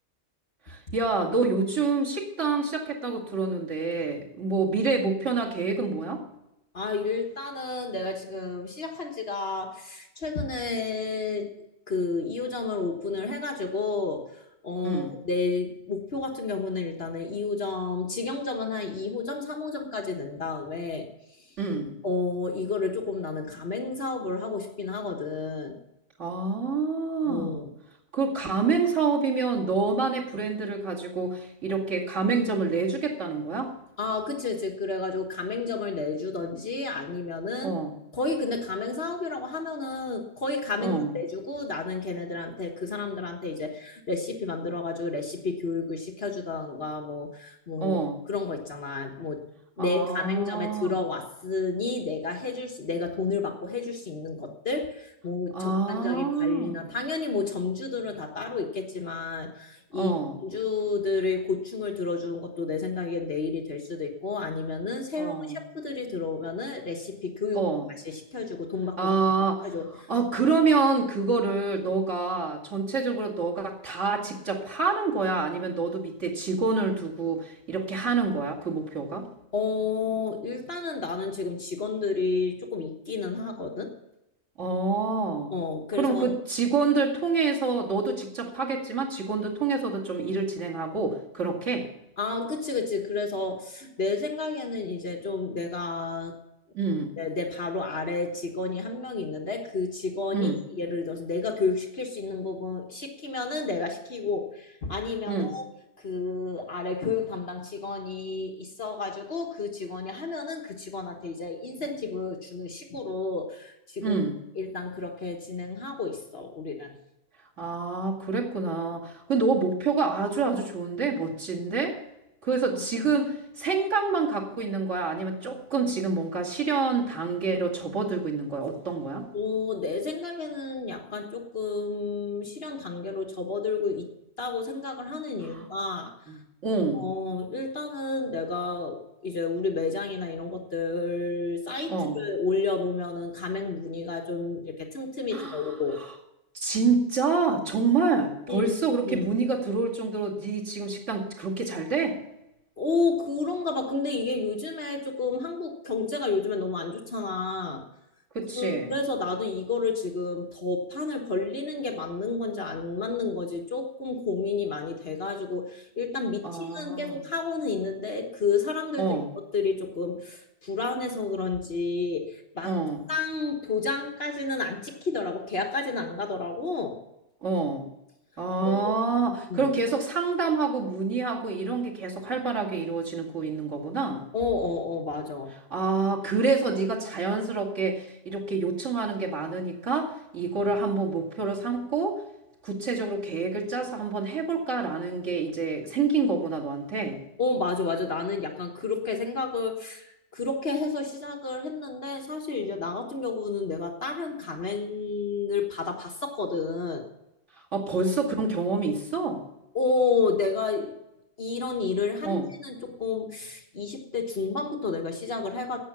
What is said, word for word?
야, 너 요즘 식당 시작했다고 들었는데, 뭐 미래 목표나 계획은 뭐야? 아, 일단은 내가 지금 시작한 지가 최근에 그 이 호점을 오픈을 해가지고, 어, 응. 내 목표 같은 경우는 일단은 이 호점, 직영점은 한 이 호점, 삼 호점까지 낸 다음에, 응. 어, 이거를 조금 나는 가맹 사업을 하고 싶긴 하거든. 아, 어, 그 가맹 사업이면 너만의 브랜드를 가지고 이렇게 가맹점을 내주겠다는 거야? 아, 그치, 그치. 그래가지고 가맹점을 내주던지 아니면은 어, 거의 근데 가맹 사업이라고 하면은 거의 가맹점 어. 내주고 나는 걔네들한테 그 사람들한테 이제 레시피 만들어가지고 레시피 교육을 시켜주던가 뭐, 뭐 어. 그런 거 있잖아. 뭐 내 가맹점에 아, 들어왔으니 내가 해줄 수, 내가 돈을 받고 해줄 수 있는 것들, 뭐 전반적인 관리나 아, 당연히 뭐 점주들은 다 따로 있겠지만 이 어, 주들의 고충을 들어주는 것도 내 생각엔 내일이 될 수도 있고 아니면은 새로운 어, 셰프들이 들어오면은 레시피 교육도 어. 같이 시켜주고 돈 받고 아, 시켜주고. 아, 그러면 그거를 너가 전체적으로 너가 다 직접 하는 거야? 아니면 너도 밑에 직원을 두고 이렇게 하는 거야? 그 목표가? 어, 일단은 나는 지금 직원들이 조금 있기는 하거든. 어, 어, 그럼 그 그래서 직원들 통해서 너도 직접 하겠지만 직원들 통해서도 좀 일을 진행하고, 그렇게? 아, 그치, 그치. 그래서 내 생각에는 이제 좀 내가 내, 음, 내 바로 아래 직원이 한 명 있는데 그 직원이 음, 예를 들어서 내가 교육시킬 수 있는 부분 시키면은 내가 시키고 아니면은 음. 그 아래 교육 담당 직원이 있어가지고 그 직원이 하면은 그 직원한테 이제 인센티브 주는 식으로 지금 음. 일단 그렇게 진행하고 있어, 우리는. 아, 그랬구나. 근데 너 목표가 아주 아주 좋은데? 멋진데? 그래서 지금 생각만 갖고 있는 거야? 아니면 조금 지금 뭔가 실현 단계로 접어들고 있는 거야? 어떤 거야? 어, 내 생각에는 약간 조금 실현 단계로 접어들고 있다고 생각을 하는 이유가 어, 어, 일단은 내가 이제 우리 매장이나 이런 것들 어. 사이트를 올려보면은 가맹 문의가 좀 이렇게 틈틈이 들어오고. 진짜? 정말? 응, 벌써 그렇게 응. 문의가 들어올 정도로 네 지금 식당 그렇게 잘 돼? 오, 그런가 봐. 근데 이게 요즘에 조금 한국 경제가 요즘에 너무 안 좋잖아. 그- 그치? 그래서 나도 이거를 지금 더 판을 벌리는 게 맞는 건지 안 맞는 건지 조금 고민이 많이 돼가지고 일단 미팅은 계속 아, 하고는 있는데 그 사람들도 어, 이것들이 조금 불안해서 그런지 어, 막상 도장까지는 안 찍히더라고. 계약까지는 안 가더라고. 어. 아, 그럼 음. 계속 상담하고 문의하고 이런 게 계속 활발하게 이루어지는 거 있는 거구나? 어, 어, 어, 맞아. 아, 그래서 네가 자연스럽게 이렇게 요청하는 게 많으니까 이거를 한번 목표로 삼고 구체적으로 계획을 짜서 한번 해볼까라는 게 이제 생긴 거구나, 너한테. 어, 맞아, 맞아. 나는 약간 그렇게 생각을, 그렇게 해서 시작을 했는데, 사실 이제 나 같은 경우는 내가 다른 가맹을 받아봤었거든. 아, 벌써 그런 경험이 있어? 어, 내가 이런 일을 한 어. 지는 조금 이십 대 중반부터 내가 시작을 해가,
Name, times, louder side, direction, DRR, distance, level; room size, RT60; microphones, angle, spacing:
voice 1, 0.7-6.2 14.8-15.1 21.6-22.0 26.2-27.6 28.1-33.7 37.6-38.0 40.8-41.1 47.8-48.2 49.8-51.0 55.5-56.9 59.9-60.4 65.2-65.6 67.5-67.9 69.0-69.7 70.1-79.3 84.6-85.5 86.0-91.9 96.7-97.2 100.3-100.6 105.3-105.5 114.0-114.3 117.6-122.0 122.4-129.3 135.4-135.7 136.3-137.0 141.9-142.2 145.3-145.7 146.5-152.2 158.3-158.9 166.4-167.2 169.0-169.3 172.6-173.0 177.4-177.8 178.4-184.2 185.7-192.2 192.6-197.2 207.7-209.4 212.2-212.5, right 4 dB, 80° right, -3 dB, 2.7 m, -27 dB
voice 2, 6.7-11.5 11.9-21.1 22.0-25.8 27.2-27.7 34.0-37.8 38.1-48.0 48.3-49.4 49.8-60.1 60.4-67.6 68.0-69.1 69.6-70.1 79.5-83.9 85.5-86.4 92.2-96.4 97.2-105.6 106.0-114.2 114.5-117.0 122.7-123.1 129.3-134.1 134.4-136.2 136.9-146.0 148.5-149.4 152.8-157.8 158.6-169.2 169.5-172.7 173.1-177.0 178.6-178.9 179.5-179.7 184.3-185.6 197.4-207.0 209.7-210.9 211.4-215.8, left 4 dB, 55° left, 3 dB, 1.6 m, -31 dB
16.0 x 6.4 x 7.2 m, 0.88 s
omnidirectional pair, 1.2 m